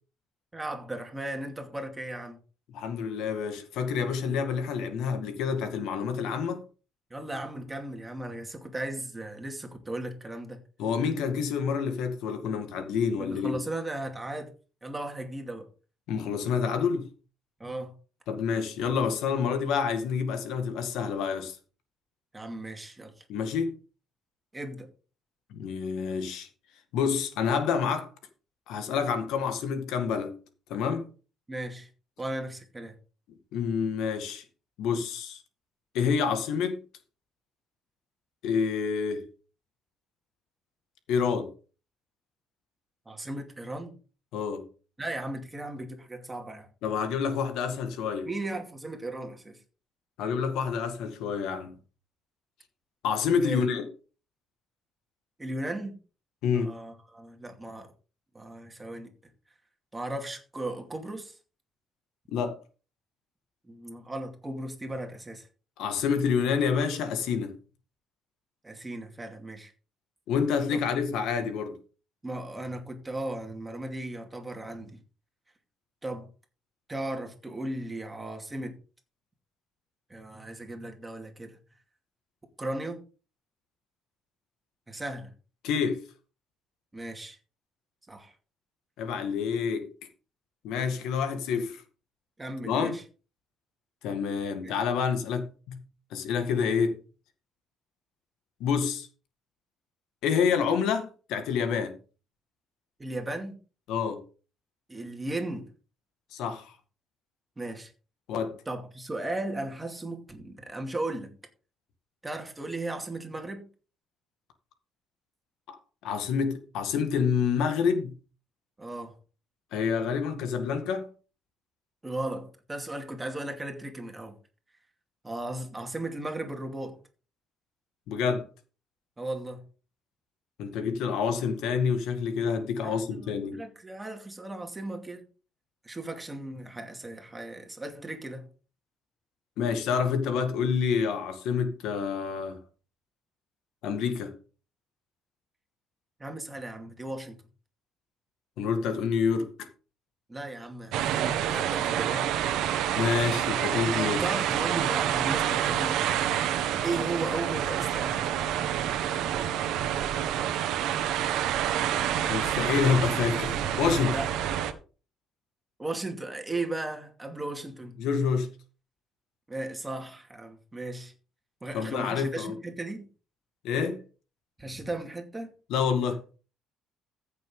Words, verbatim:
يا عبد الرحمن، انت اخبارك ايه يا عم؟ الحمد لله يا باشا. فاكر يا باشا اللعبة اللي احنا لعبناها قبل كده بتاعت المعلومات العامة؟ يلا يا عم نكمل يا عم. انا لسه كنت عايز لسه كنت اقول لك الكلام ده. هو مين كان كسب المرة اللي فاتت ولا كنا متعادلين اللي ولا ايه؟ خلصنا ده هتعادل. يلا واحده جديده بقى. مخلصينها تعادل؟ اه طب ماشي يلا، بس انا المرة دي بقى عايزين نجيب أسئلة ما تبقاش سهلة بقى يا اسطى. يا عم ماشي يلا. ماشي. ابدأ. ماشي. بص انا هبدأ معاك. هسألك عن كم عاصمة كام بلد، تمام؟ ماشي وانا نفس الكلام. مم، ماشي بص. ايه هي عاصمة إيه... ايران؟ عاصمة ايران؟ اه. لا يا عم انت كده يا عم بتجيب حاجات صعبة يعني. طب هجيب لك واحدة اسهل شوية. مين يعرف عاصمة ايران اساسا؟ هجيب لك واحدة اسهل شوية يعني. عاصمة ايه؟ اليونان. اليونان؟ امم آه لا ما ما ثواني. ما اعرفش ك- قبرص. لا. مم، غلط، قبرص دي بلد اساسا. عاصمة اليونان يا باشا أثينا. اثينا فعلا ماشي. وانت هتلاقيك طب عارفها عادي برضو. ما انا كنت اه أنا المعلومه دي يعتبر عندي. طب تعرف تقول لي عاصمه؟ آه، عايز اجيب لك دوله كده. اوكرانيا. سهله. كيف؟ ماشي. صح. عيب عليك. ماشي كده واحد صفر. كمل اه. ماشي. تمام، تعالى بقى نسألك أسئلة كده ايه. بص. ايه هي العملة بتاعت اليابان؟ اليابان. اه. الين. صح. ماشي. ودي. طب سؤال انا حاسه ممكن انا مش هقول لك. تعرف تقول لي هي عاصمه المغرب؟ عاصمة عاصمة المغرب. اه. هي غالبا كازابلانكا. غلط، ده سؤال كنت عايز اقول لك انا تريكي من الاول. عاص- عاصمه المغرب الرباط. بجد؟ اه والله. انت جيت للعواصم تاني وشكلي كده هديك عواصم أنا بقول تاني. لك عارف سؤال عاصمة كده. أشوف أكشن ح- س- ح- سؤال تريكي ده. ماشي، تعرف انت بقى تقول لي عاصمة آه، أمريكا؟ يا عم اسأل يا عم، دي واشنطن. انا قلت هتقول نيويورك. لا يا عم واشنطن. ماشي يبقى كده طب اتنين. تعرف تقول لي يا عم بمناسبة التاريخ، إيه هو أول رئيس لأمريكا؟ مستحيل هبقى فاكر. واشنطن. لا. واشنطن إيه بقى قبل واشنطن؟ جورج واشنطن. ما- صح يا عم ماشي. ما طب ما انا ما عارفها خشيتهاش من اهو. الحتة دي. ايه؟ خشيتها من حتة. لا والله.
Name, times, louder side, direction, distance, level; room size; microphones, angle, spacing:
voice 1, 0.5-2.4 7.1-10.6 13.2-14.5 14.8-15.7 17.6-18.0 22.3-23.2 24.5-24.9 31.5-31.9 32.2-33.0 43.1-44.0 45.0-46.7 48.3-49.6 53.4-53.7 55.4-56.0 56.5-57.9 58.3-59.1 59.9-61.4 63.6-65.5 68.6-69.7 70.7-70.8 72.2-75.0 76.0-76.3 76.9-78.8 80.1-81.6 82.6-83.0 84.9-85.3 86.9-87.4 88.1-88.3 92.4-93.0 94.6-94.7 103.0-103.6 104.9-105.7 107.6-107.9 108.7-111.3 112.2-113.7 118.8-119.1 122.0-124.3 125.2-127.0 129.2-129.6 132.8-135.3 135.8-138.5 146.2-147.4 150.3-152.3 154.0-156.1 156.8-158.4 164.0-164.3 165.8-168.0 169.5-171.1 171.6-173.1 174.6-175.5, right 2 dB, 10° right, 2.4 m, -36 dB
voice 2, 2.7-6.6 10.8-13.6 16.1-17.1 18.3-21.6 23.3-23.8 25.5-26.5 26.9-28.1 28.7-30.4 30.7-31.1 33.5-34.4 34.8-35.4 35.9-36.8 38.4-39.3 41.1-41.5 44.3-44.7 46.8-48.3 50.2-51.7 53.0-53.9 56.4-56.7 62.3-62.6 65.8-67.5 70.3-71.8 85.6-86.0 89.0-89.9 90.6-91.8 92.6-93.0 94.0-95.8 96.1-97.0 98.6-99.1 100.2-102.0 103.9-104.2 106.3-106.7 108.3-108.6 115.7-115.8 116.0-118.1 119.7-121.1 128.1-128.5 130.6-133.6 139.6-142.6 143.8-144.3 148.6-149.7 153.0-154.2 162.3-164.2 168.0-168.5 171.7-172.5 173.6-174.0 175.7-176.2, left 6 dB, 80° left, 1.9 m, -28 dB
sound 1, 150.9-164.7, right 10 dB, 80° right, 1.4 m, -28 dB
15.0 x 6.7 x 3.8 m
cardioid pair, 135°, 0 cm